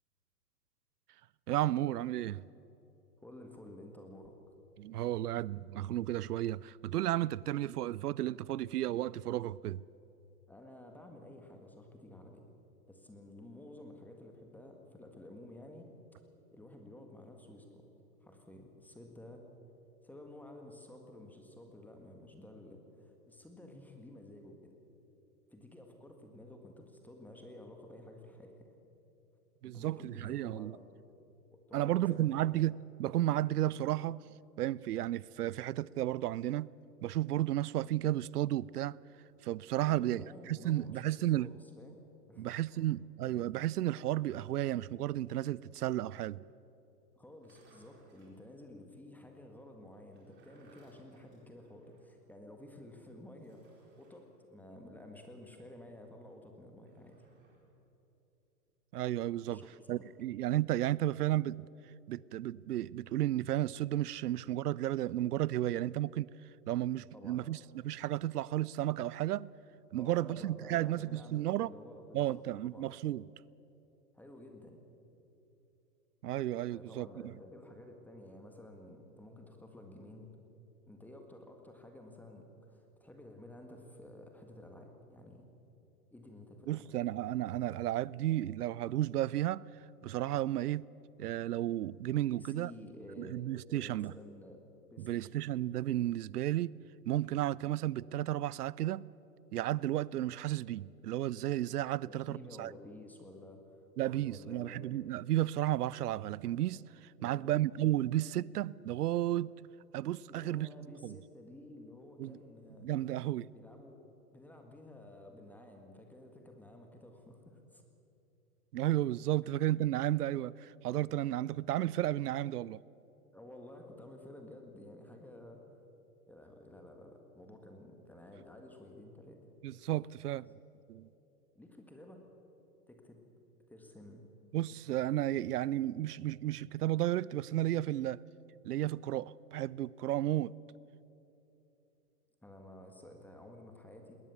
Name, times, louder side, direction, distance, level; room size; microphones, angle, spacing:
voice 1, 1.5-2.5 4.8-9.8 29.6-30.8 31.7-34.2 34.6-36.7 37.0-39.0 39.4-41.5 42.4-46.4 58.9-59.6 59.9-61.7 62.1-66.3 66.7-69.5 69.9-71.7 72.1-73.2 76.2-77.3 86.7-89.6 90.0-90.9 91.2-92.7 93.2-94.1 95.0-96.7 97.0-99.1 99.5-102.7 104.0-109.5 109.9-111.2 112.2-112.4 112.8-113.5 118.7-122.8 129.6-130.5 130.9-131.1 134.5-138.2 138.6-140.5, right 14 dB, 75° right, 0.6 m, -33 dB
voice 2, 3.2-4.3 10.5-12.5 12.9-17.8 18.2-19.5 20.0-24.7 25.5-28.6 29.6-30.8 31.5-32.5 39.9-42.0 42.3-42.8 47.2-57.2 59.5-60.1 67.1-67.4 70.0-72.9 74.1-74.8 76.7-80.4 80.9-85.5 86.1-86.9 92.3-93.4 93.7-94.6 94.9-95.3 102.0-105.0 107.2-107.6 110.3-112.9 113.5-114.0 114.3-117.8 123.3-125.8 126.3-129.4 131.6-132.2 132.9-133.2 133.7-134.2 142.4-144.1, left 1 dB, 5° left, 1.8 m, -52 dB
sound 1, 47.3-48.4 49.9-52.2 52.5-52.6 53.4-54.3 56.7-57.7 59.1-59.7, right 4 dB, 25° right, 4.2 m, -65 dB
21.0 x 18.0 x 7.1 m
hypercardioid pair, 125°, 48 cm